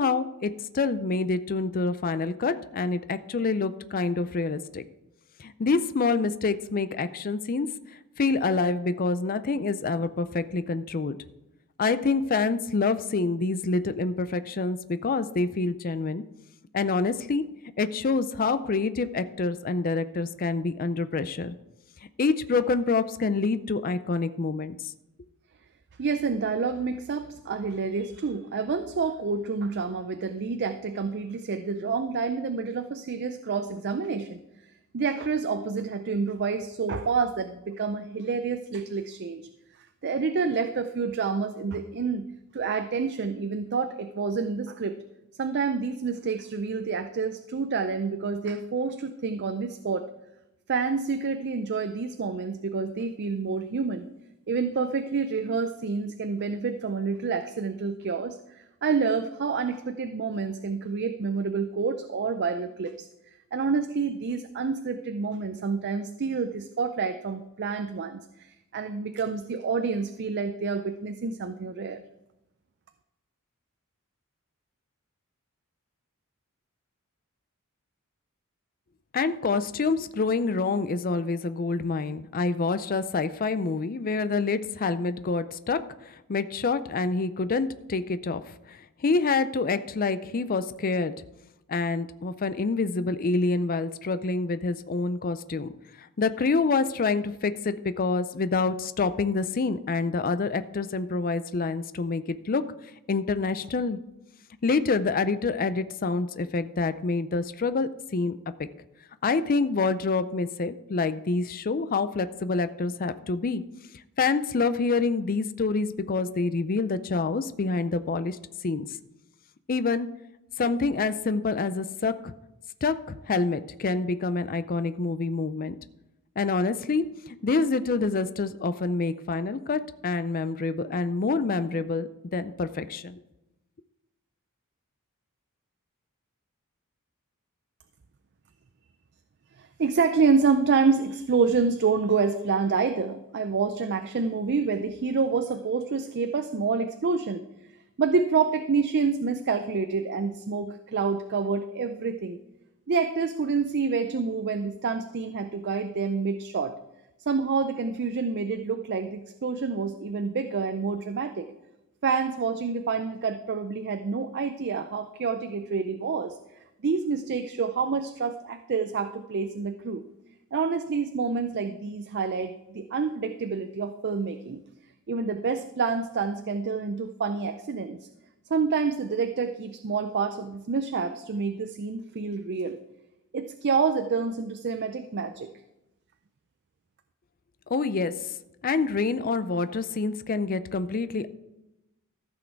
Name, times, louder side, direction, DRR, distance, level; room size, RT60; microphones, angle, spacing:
voice 1, 0.0-4.8 5.4-7.7 8.2-11.2 11.8-16.2 16.7-17.4 17.8-21.6 22.2-24.9 79.1-88.4 88.7-91.1 91.7-95.7 96.0-102.6 103.1-104.0 104.6-108.4 109.2-113.6 114.2-118.4 118.6-118.9 119.7-120.1 120.6-122.3 122.8-125.7 126.4-133.2 187.7-188.1 188.6-191.3, left 4 dB, 40° left, 13 dB, 0.5 m, -27 dB
voice 2, 26.0-34.4 34.9-39.4 40.0-42.3 42.5-45.0 45.4-50.1 50.7-54.1 54.5-63.1 63.5-68.2 68.7-72.0 139.6-147.4 148.0-152.4 152.9-156.7 157.3-161.5 162.0-166.4 166.8-170.0 170.5-174.6 175.1-178.0 178.5-182.8 183.3-185.5, right 5 dB, 50° right, 9 dB, 0.5 m, -28 dB
14.0 x 6.3 x 4.5 m, 0.91 s
head